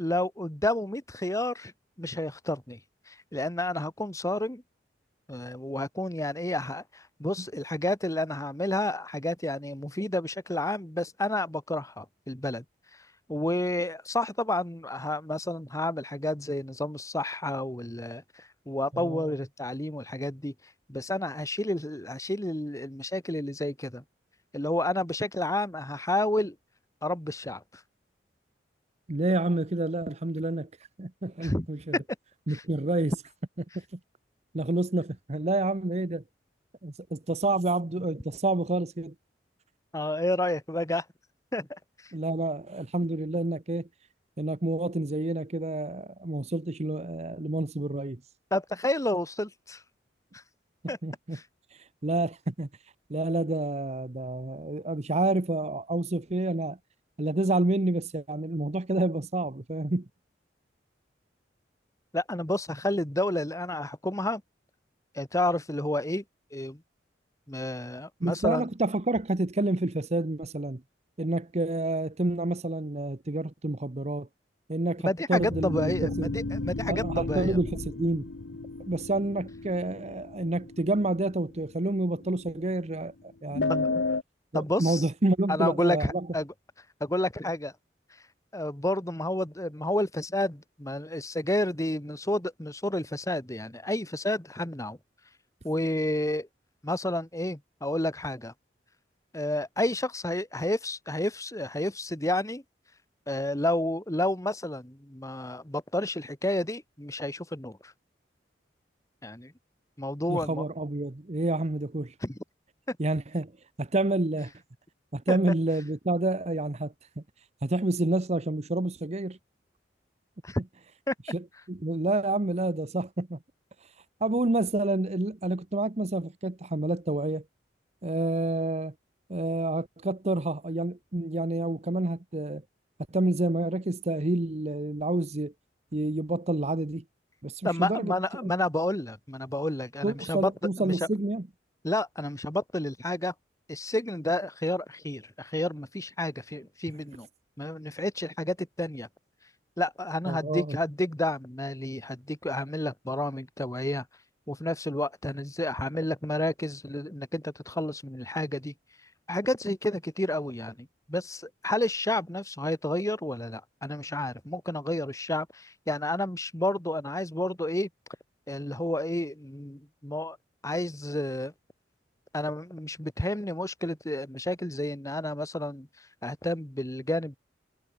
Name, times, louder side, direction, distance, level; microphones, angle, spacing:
voice 1, 0.0-1.7 2.0-2.8 3.1-4.6 5.3-12.6 13.3-20.5 20.9-24.0 24.5-26.6 27.0-27.8 31.4-31.7 31.9-32.0 32.5-32.6 39.9-41.1 41.5-42.1 48.5-49.8 50.3-50.4 50.9-51.0 51.3-51.4 62.1-64.4 65.1-66.2 66.5-66.8 67.5-68.7 75.1-77.6 83.7-84.0 84.5-85.0 85.5-86.1 86.3-86.5 87.0-87.7 88.5-95.0 95.6-96.5 96.8-98.5 99.3-102.6 103.3-107.9 109.2-109.5 110.0-110.6 112.2-112.4 112.9-113.0 115.3-115.5 120.4-120.6 121.1-121.2 137.6-140.5 140.8-141.0 141.8-143.3 143.7-147.3 147.6-149.1 149.8-154.1 154.5-158.7 159.3-167.9 168.5-170.4 170.6-171.5 172.3-177.4, left 1 dB, 20° left, 2.0 m, -30 dB
voice 2, 18.9-19.3 29.1-30.7 31.0-32.0 32.5-33.1 34.5-36.2 36.8-39.1 42.1-43.9 44.4-48.2 51.0-51.4 51.7-52.7 53.1-56.8 57.2-60.0 68.2-70.8 71.2-74.3 74.7-76.3 76.9-78.3 78.9-83.1 83.4-83.9 84.5-86.3 110.3-112.1 113.0-113.5 113.8-114.5 115.1-117.2 117.6-119.4 121.3-121.4 121.7-123.4 124.2-127.4 128.0-128.9 129.3-132.6 133.1-135.5 135.9-137.0 137.4-138.2 138.4-138.5 140.0-141.4 150.3-150.8, right 2 dB, 35° right, 1.0 m, -28 dB
sound 1, 75.4-82.7 83.5-84.2, left 3 dB, 85° left, 1.0 m, -33 dB
head